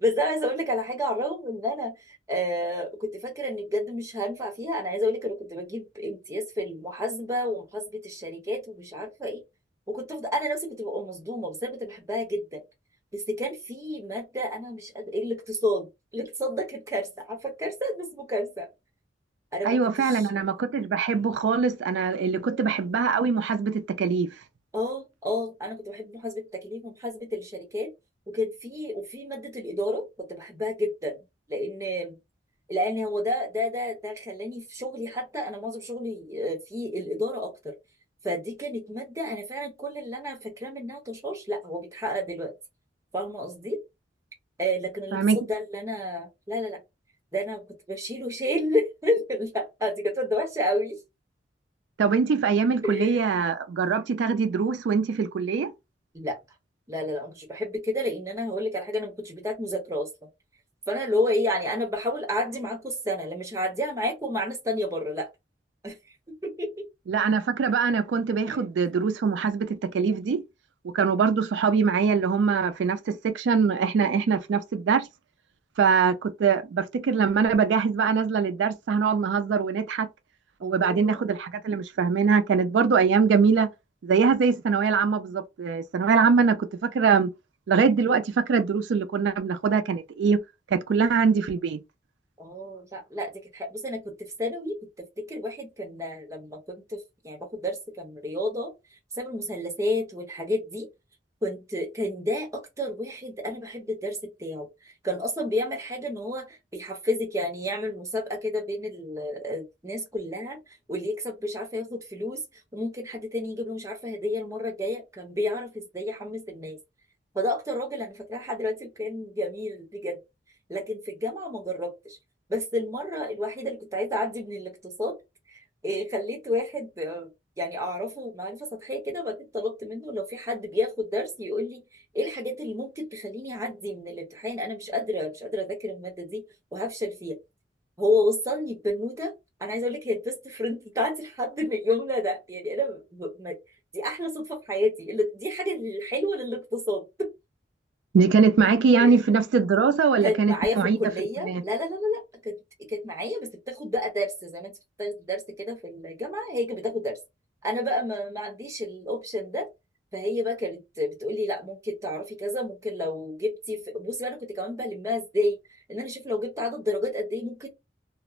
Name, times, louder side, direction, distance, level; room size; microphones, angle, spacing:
voice 1, 0.0-9.4 9.9-12.6 13.1-15.9 16.1-18.7 19.5-20.4 22.5-22.8 24.7-27.9 28.3-31.2 31.5-32.2 32.7-37.7 38.2-42.5 43.1-43.8 44.6-46.8 47.3-51.0 52.8-53.3 56.1-56.4 56.9-60.1 60.9-65.3 65.8-66.0 66.4-66.7 68.5-68.6 80.6-81.3 92.4-94.7 95.2-97.0 97.2-98.7 99.2-100.9 101.4-104.7 105.0-110.6 110.9-112.4 112.7-116.8 117.3-120.2 120.7-122.2 122.5-125.2 125.5-127.3 127.6-136.4 136.7-137.4 138.0-139.3 139.6-143.6 143.9-147.3 149.0-149.2 150.2-152.6 152.9-154.7 155.0-157.2 157.6-159.7 160.1-165.6 165.9-167.7, left 1 dB, 15° right, 0.8 m, -30 dB
voice 2, 19.6-24.3 45.1-45.4 52.0-55.7 67.1-70.4 70.9-75.1 75.8-80.1 80.6-83.7 84.0-87.3 87.7-90.4 90.7-91.8 148.1-151.0 151.4-151.6, right 5 dB, 85° right, 0.4 m, -23 dB
2.4 x 2.0 x 3.0 m
head